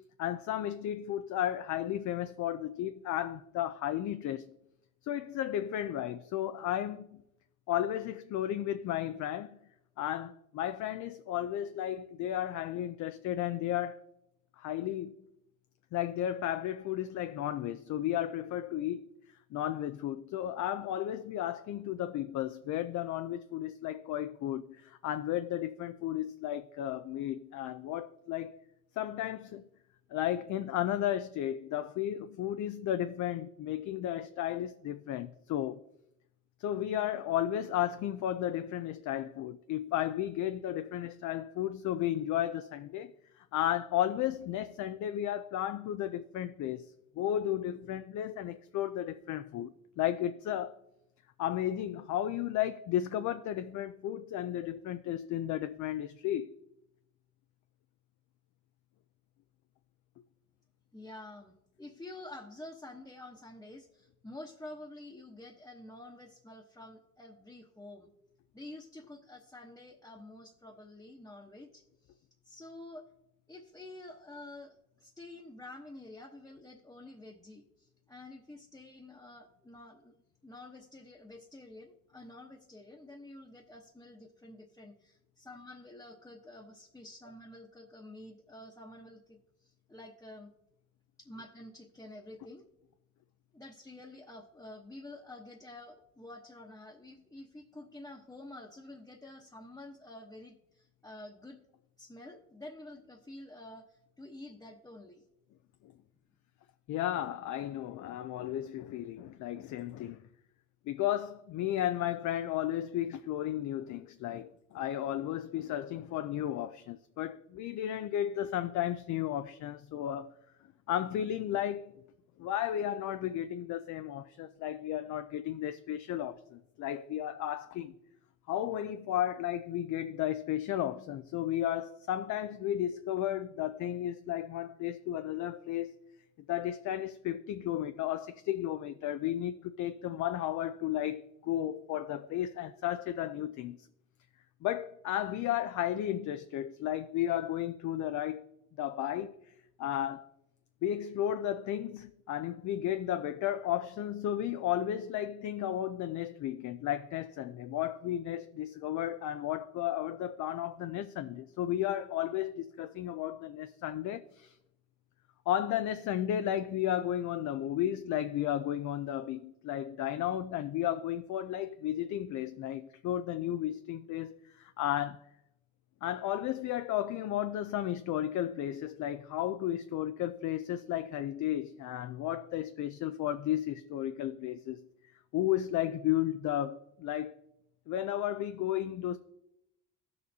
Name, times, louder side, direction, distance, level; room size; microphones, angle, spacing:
voice 1, 0.2-4.6 5.0-7.2 7.7-9.6 10.0-14.0 14.6-15.2 15.9-19.1 19.5-28.6 29.0-29.6 30.1-35.8 36.6-43.1 43.4-50.8 51.4-56.5 105.8-105.9 106.9-110.2 110.9-120.3 120.9-121.9 122.4-127.9 128.5-135.9 136.5-143.8 144.6-148.4 148.8-149.5 149.8-150.3 150.8-164.6 165.5-175.2 176.0-184.8 185.3-187.3 187.9-189.2, left 12 dB, 70° left, 0.5 m, -33 dB
voice 2, 60.9-68.1 68.5-72.2 72.4-73.0 73.5-80.1 80.4-90.5 91.2-92.7 93.5-101.6 102.0-105.2, left 2 dB, 10° left, 1.0 m, -49 dB
14.5 x 6.7 x 2.8 m
cardioid pair, 90°, 30 cm